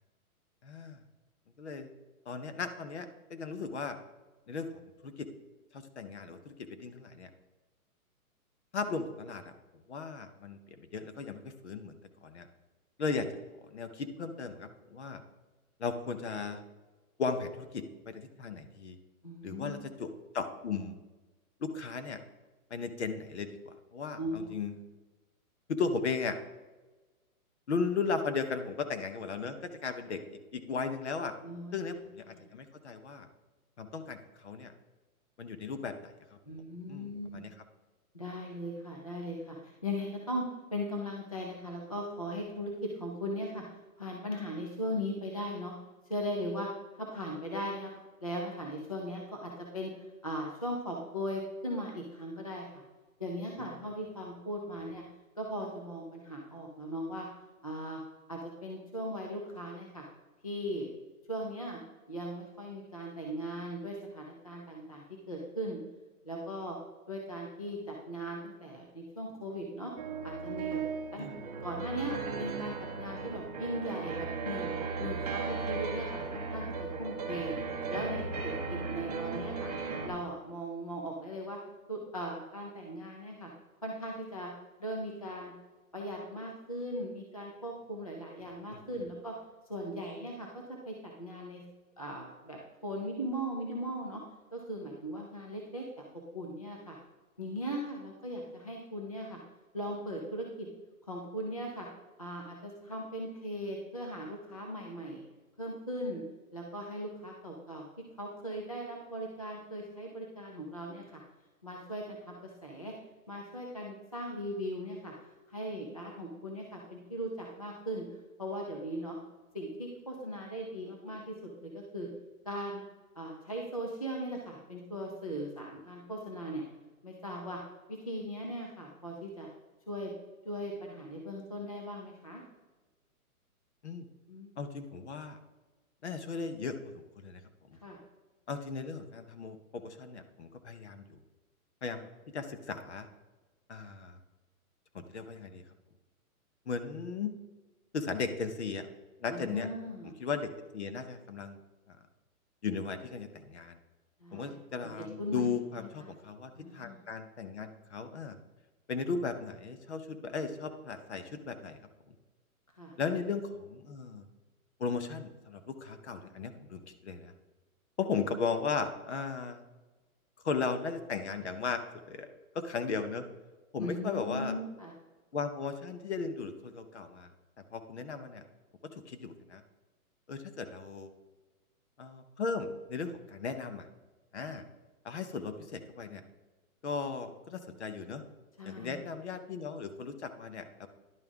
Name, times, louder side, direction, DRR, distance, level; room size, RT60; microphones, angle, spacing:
voice 1, 0.6-1.0 1.6-1.9 2.3-4.0 4.5-4.7 5.0-5.3 5.7-7.3 8.7-9.5 9.9-12.5 13.0-13.3 13.7-15.2 15.8-16.6 17.2-19.0 19.4-20.1 20.3-20.9 21.6-22.2 22.7-24.8 25.7-26.4 27.7-31.3 31.7-33.3 33.8-34.7 35.4-36.4 36.9-37.5 71.2-71.4 88.7-88.8 133.8-134.1 134.6-135.4 136.0-136.8 137.2-137.4 137.7-137.8 138.5-141.2 141.8-142.0 142.3-143.1 143.7-144.2 144.9-145.6 146.7-147.4 147.9-148.9 149.2-149.7 150.2-151.6 151.9-152.0 152.6-153.8 154.3-158.4 158.9-161.8 162.1-162.2 163.0-164.3 164.8-167.3 168.0-169.6 170.4-171.8 172.1-172.3 172.5-173.2 173.7-174.5 175.3-177.3 177.7-178.4 178.9-179.6 180.3-181.1 182.0-183.9 184.3-184.6 185.0-186.2 186.8-188.2 188.6-190.9, left 5 dB, 50° left, 9 dB, 0.8 m, -36 dB
voice 2, 19.2-19.8 24.2-24.6 31.4-32.0 32.3-32.5 36.5-37.4 38.1-40.4 40.7-43.6 44.0-45.7 46.1-46.7 46.9-47.9 48.2-52.7 53.2-55.0 55.4-57.3 57.6-58.0 58.3-60.0 60.4-60.9 61.3-61.8 62.1-65.8 66.2-66.8 67.1-69.9 70.2-70.8 71.1-71.3 71.6-74.7 75.0-76.6 77.0-77.6 77.9-79.7 80.0-81.6 81.9-83.5 83.8-84.5 84.8-85.5 85.9-89.3 89.7-91.6 92.0-94.2 94.5-95.8 96.3-97.0 97.4-99.4 99.7-100.7 101.1-101.9 102.2-105.2 105.6-106.2 106.5-107.9 108.2-111.2 111.6-112.9 113.3-115.1 115.5-118.0 118.4-119.2 119.5-122.1 122.5-122.8 123.2-126.6 127.0-127.6 127.9-129.5 129.9-130.1 130.4-132.4 134.3-134.6 137.8-138.0 149.3-150.2 154.2-154.6 154.8-155.5 155.8-155.9 156.5-157.0 162.8-163.0 173.8-174.9 188.6-189.0, equal, 25° left, -1 dB, 0.4 m, -38 dB
sound 1, 70.0-80.1, right 4 dB, 25° right, 0.7 m, -36 dB
11.0 x 5.3 x 3.5 m, 1.2 s
hypercardioid pair, 175°, 44 cm